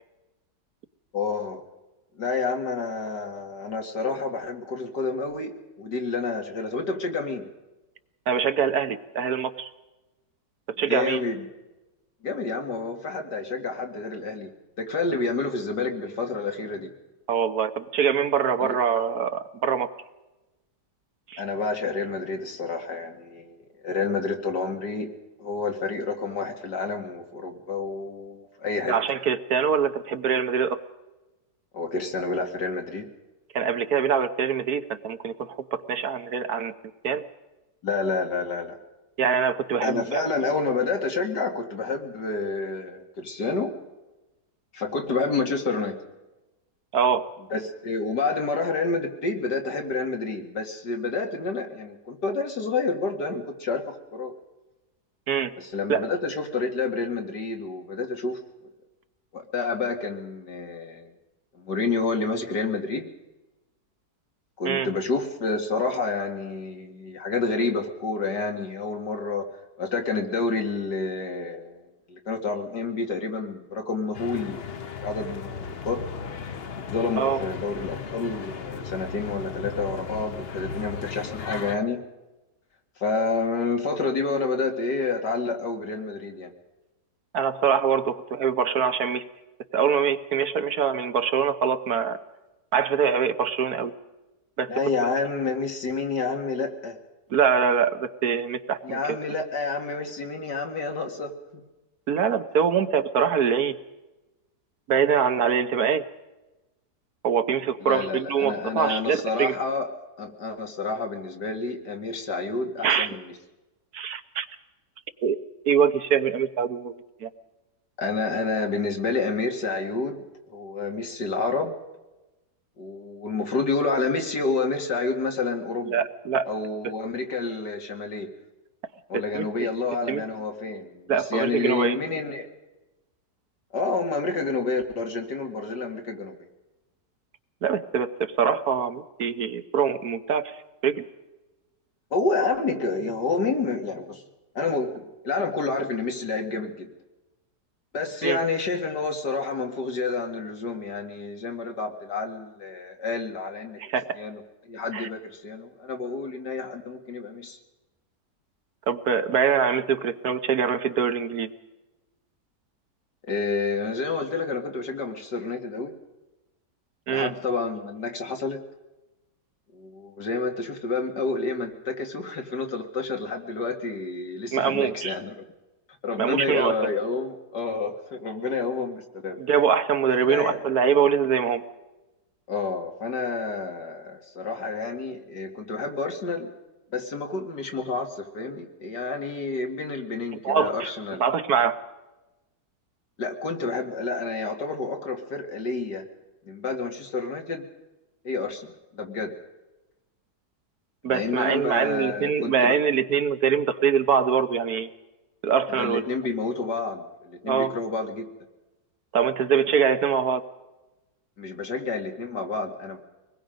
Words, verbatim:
اه، لا يا عم، انا انا الصراحه بحب كره القدم قوي، ودي اللي انا شغالها. طب انت بتشجع مين؟ انا بشجع الاهلي، اهلي مصر. انت بتشجع مين؟ جامد. جامد يا عم، هو في حد هيشجع حد غير الاهلي؟ ده كفايه اللي بيعمله في الزمالك بالفتره الاخيره دي. اه والله. طب بتشجع مين بره بره بره مصر؟ انا بعشق ريال مدريد الصراحه يعني. ريال مدريد طول عمري هو الفريق رقم واحد في العالم وفي اوروبا وفي اي ده حته. عشان كريستيانو ولا انت بتحب ريال مدريد اكتر؟ هو كريستيانو بيلعب في ريال مدريد؟ كان قبل كده بيلعب في ريال مدريد، فانت ممكن يكون حبك ناشئ عن ريال عن كريستيانو. لا لا لا لا لا. يعني انا كنت انا بحب. فعلا اول ما بدات اشجع كنت بحب آه، كريستيانو، فكنت بحب مانشستر يونايتد. اه. بس وبعد ما راح ريال مدريد بدات احب ريال مدريد، بس بدات ان انا يعني كنت وقتها لسه صغير برضه، يعني ما كنتش عارف اخد قرار. امم. بس لما لا. بدات اشوف طريقه لعب ريال مدريد وبدات اشوف، وقتها بقى كان آه، مورينيو هو اللي ماسك ريال مدريد. كنت امم. بشوف صراحه يعني حاجات غريبه في الكوره. يعني اول مره وقتها كان الدوري اللي اللي كانوا طالعين بيه تقريبا برقم مهول في عدد النقاط، اتظلموا اه. في دوري الأبطال سنتين ولا ثلاثة ورا بعض، وكانت الدنيا ما كانتش أحسن حاجة يعني. فمن الفترة دي بقى أنا بدأت إيه أتعلق أوي بريال مدريد يعني. انا بصراحه برضه كنت بحب برشلونه عشان ميسي، بس اول ما ميسي مشى مشى من برشلونه خلاص ما ما عادش بتابع برشلونه قوي. بس لا كنت. يا عم، ميسي مين يا عم؟ لا. لا لا لا، بس ميسي احسن يا من عم كده. لا، يا عم ميسي مين يا عم يا ناقصة؟ لا لا، بس هو ممتع بصراحه للعين، بعيدا عن عن الانتماءات. هو بيمسك الكرة لا في لا رجله لا، وما أنا أنا بتقطعش، أنا لازقة في رجله. الصراحة أنا الصراحة بالنسبة لي أمير سعيود أحسن من ميسي. ايه وجه الشاه من امير سعد وميسي يعني؟ أنا أنا بالنسبة لي أمير سعيود هو ميسي العرب، والمفروض يقولوا على ميسي هو أمير سعيود مثلا أوروبا لا لا، أو بس أمريكا الشمالية بس ولا جنوبية، ميسي الله بس أعلم يعني ميسي هو فين، لا، بس في يعني امريكا اللي الجنوبية. يهمني إن آه هم أمريكا الجنوبية، الأرجنتين والبرازيل أمريكا الجنوبية. لا بس بس بصراحة ميسي كرة ممتعة في رجله. هو يا عم ك- يعني هو مين يعني؟ بص، أنا م... العالم كله عارف إن ميسي لعيب جامد جدا، بس مم. يعني شايف إن هو الصراحة منفوخ زيادة عن اللزوم. يعني زي ما رضا عبد العال آه، قال على إن كريستيانو أي حد يبقى كريستيانو، أنا بقول إن أي حد ممكن يبقى ميسي. طب بعيدا عن ميسي وكريستيانو، بتشجع مين في الدوري الإنجليزي؟ إيه، انا زي ما قلت لك انا كنت بشجع مانشستر يونايتد قوي مم. لحد طبعا ما النكسه حصلت. وزي ما انت شفت بقى من اول ايه ما انتكسوا ألفين وتلتاشر لحد دلوقتي لسه ما في النكسه قاموش يعني. ما ربنا قاموش من وقتها. يقوم اه ربنا يقومهم بالسلامه. جابوا أحسن مدربين وأحسن لا. لعيبة ولسه زي ما هم. اه، فانا الصراحه يعني إيه، كنت بحب ارسنال، بس ما كنت مش متعصب فاهمني، يعني بين البنين كده متعاطف ارسنال. متعاطف معاهم. لا كنت بحب، لا انا يعتبر هو اقرب فرقه ليا من بعد مانشستر يونايتد هي ارسنال ده بجد. بس لان مع انا إن مع إن ب... الاتنين كنت مع إن ب... الاتنين غيرين تقليد البعض برضه يعني، ده الأرسنال وال الاتنين بيموتوا بعض، الاتنين اه. بيكرهوا بعض جدا. طب أنت إزاي بتشجع الاتنين مع بعض؟ مش بشجع الاتنين مع بعض، انا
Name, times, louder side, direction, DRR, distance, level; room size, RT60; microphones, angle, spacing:
voice 1, 1.1-1.6 2.2-7.5 10.9-11.5 12.2-14.5 14.8-16.9 18.6-18.8 21.4-23.6 23.8-25.1 25.4-29.0 31.7-33.1 37.8-38.8 39.8-43.7 44.7-46.0 47.5-54.3 55.6-58.4 59.3-61.1 61.5-63.1 64.6-69.4 69.8-74.6 75.0-76.0 76.8-82.0 83.0-86.5 94.7-97.0 98.8-101.6 107.8-109.9 110.2-113.3 118.0-121.7 122.8-125.9 126.5-128.3 129.1-132.5 133.7-136.4 142.1-144.2 144.5-146.9 147.9-153.8 154.1-157.6 163.3-165.9 167.1-168.6 169.7-175.3 176.0-179.4 180.2-180.6 182.5-186.5 186.9-191.2 193.2-196.1 196.5-197.7 198.2-199.3 201.0-202.8 205.7-208.3 211.4-213.0, left 4 dB, 75° left, 3 dB, 2.7 m, -29 dB
voice 2, 8.3-9.7 10.8-11.2 17.3-19.9 21.3-21.4 28.9-30.8 33.5-36.7 37.0-37.2 39.2-40.2 46.9-47.3 55.3-55.5 55.9-56.1 64.6-64.9 77.2-77.4 87.3-89.2 89.7-92.2 92.7-93.9 94.6-94.7 97.3-99.0 102.1-103.8 104.9-106.0 107.2-109.5 112.8-113.1 113.9-114.5 115.2-115.4 115.7-116.9 117.2-117.3 125.9-126.5 129.1-129.7 130.1-130.2 131.1-132.0 137.6-140.6 140.8-141.1 148.2-148.4 153.9-154.2 154.9-155.1 158.9-161.5 167.1-167.3 174.5-175.1 176.2-176.9 179.4-181.7 190.4-190.9 191.2-191.8 201.0-204.9 205.4-206.1 207.4-207.7 209.1-210.4, right 7 dB, 65° right, 10 dB, 1.4 m, -24 dB
sound 1, 74.1-81.8, left 6 dB, 45° left, 0.9 m, -36 dB
24.5 x 20.0 x 5.2 m, 1.1 s
omnidirectional pair, 1.8 m